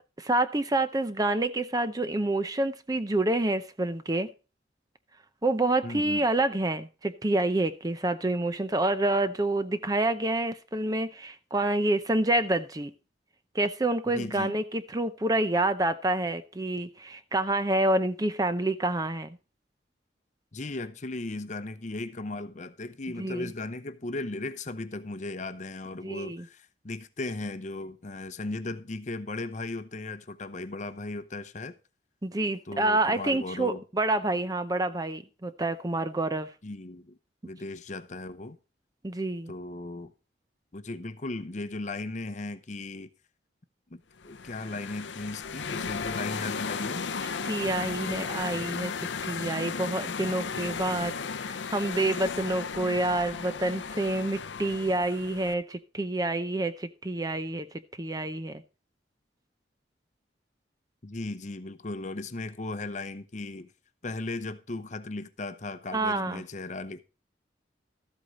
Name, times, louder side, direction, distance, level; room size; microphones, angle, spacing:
voice 1, 0.0-4.3 5.4-12.9 13.5-19.4 23.2-23.5 26.0-26.5 32.2-36.5 39.0-39.5 47.2-57.7 58.0-58.6 65.9-66.4, right 2 dB, 20° right, 0.6 m, -28 dB
voice 2, 5.8-6.3 14.1-14.6 20.5-31.7 32.7-33.8 36.6-37.2 37.4-38.6 39.5-40.1 40.7-43.1 43.9-47.1 61.0-63.7 64.0-67.0, left 2 dB, 40° left, 0.8 m, -37 dB
sound 1, 44.2-55.5, left 5 dB, 85° left, 0.7 m, -35 dB
13.5 x 8.1 x 4.0 m
head